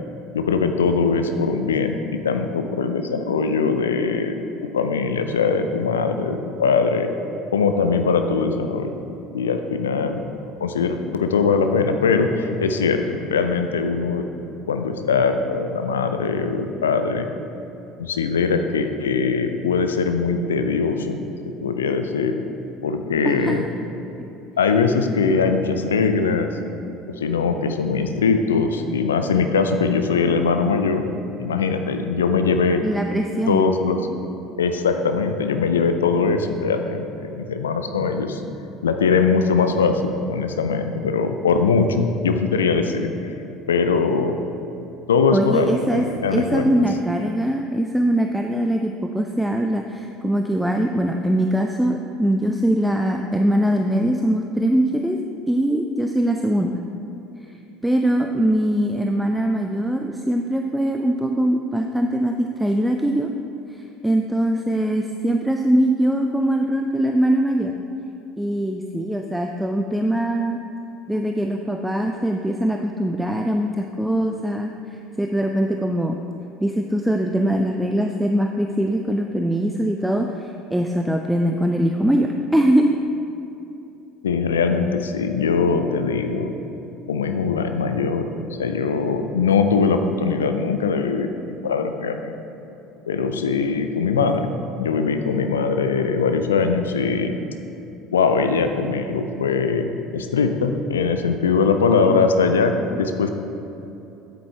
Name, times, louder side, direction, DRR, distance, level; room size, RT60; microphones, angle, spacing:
voice 1, 0.3-7.1 7.5-8.9 9.3-10.2 10.6-14.2 14.7-17.3 18.0-22.3 22.8-23.6 24.6-26.5 27.2-31.0 31.4-32.8 33.5-34.0 34.6-38.4 38.8-40.0 40.3-43.1 43.7-44.4 45.1-46.7 84.2-86.5 87.1-88.3 88.6-92.4 93.1-94.5 94.8-97.3 98.1-103.3, left 5 dB, 75° left, 7 dB, 0.5 m, -21 dB
voice 2, 23.2-23.6 32.8-33.7 45.3-56.7 57.8-63.4 63.7-67.8 68.4-70.6 71.1-76.2 76.6-83.0, right 1 dB, 5° right, 3 dB, 0.4 m, -22 dB
9.3 x 8.2 x 3.4 m, 2.9 s
figure-of-eight pair, 65°, 0 cm